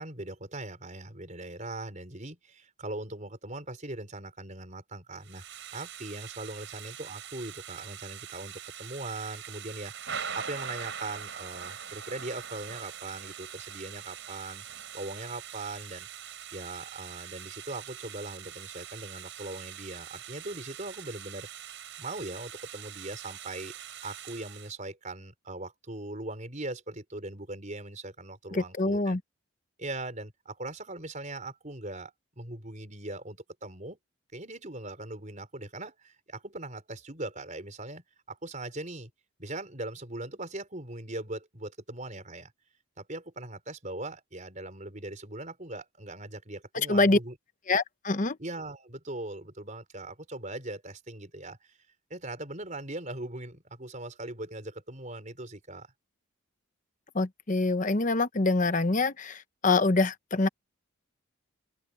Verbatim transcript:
kan beda kota ya, Kak, ya, beda daerah dan jadi kalau untuk mau ketemuan pasti direncanakan dengan matang kan. Nah, tapi yang selalu ngerencanain tuh aku gitu, Kak, rencanain kita untuk ketemuan, kemudian ya aku yang menanyakan, eee, kira-kira dia avail-nya kapan gitu, tersedianya kapan, lowongnya kapan, dan ya, eee, dan di situ aku cobalah untuk menyesuaikan dengan waktu lowongnya dia. Artinya tuh di situ aku bener-bener mau ya untuk ketemu dia sampai aku yang menyesuaikan, eee, waktu luangnya dia seperti itu dan bukan dia yang menyesuaikan waktu Gitu. luangku dan iya, dan aku rasa kalau misalnya aku nggak menghubungi dia untuk ketemu, kayaknya dia juga nggak akan hubungin aku deh. Karena ya aku pernah ngetes juga, Kak, kayak misalnya aku sengaja nih, biasanya kan dalam sebulan tuh pasti aku hubungin dia buat buat ketemuan ya, Kak, ya. Tapi aku pernah ngetes bahwa ya dalam lebih dari sebulan aku nggak nggak ngajak dia Oh, coba ketemuan, di hubung ya? Mhm. iya, betul betul banget, Kak. Aku coba aja testing gitu ya. Eh, ternyata beneran dia nggak hubungin aku sama sekali buat ngajak ketemuan, itu sih, Kak. Oke, wah ini memang kedengarannya, eee, udah pernah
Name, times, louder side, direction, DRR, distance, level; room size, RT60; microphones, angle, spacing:
voice 1, 0.0-5.4 5.7-14.6 14.9-16.1 16.5-21.5 22.0-23.7 24.0-29.2 29.8-34.0 34.3-39.1 39.4-42.5 43.0-47.3 48.4-51.7 52.1-55.9, right 2 dB, 35° right, 4.6 m, -40 dB
Thunder / Rain, 5.2-24.7, right 8 dB, 55° right, 7.2 m, -43 dB
voice 2, 28.5-29.2 46.7-47.2 47.7-48.4 57.1-60.5, left 3 dB, 35° left, 0.8 m, -25 dB
open air
head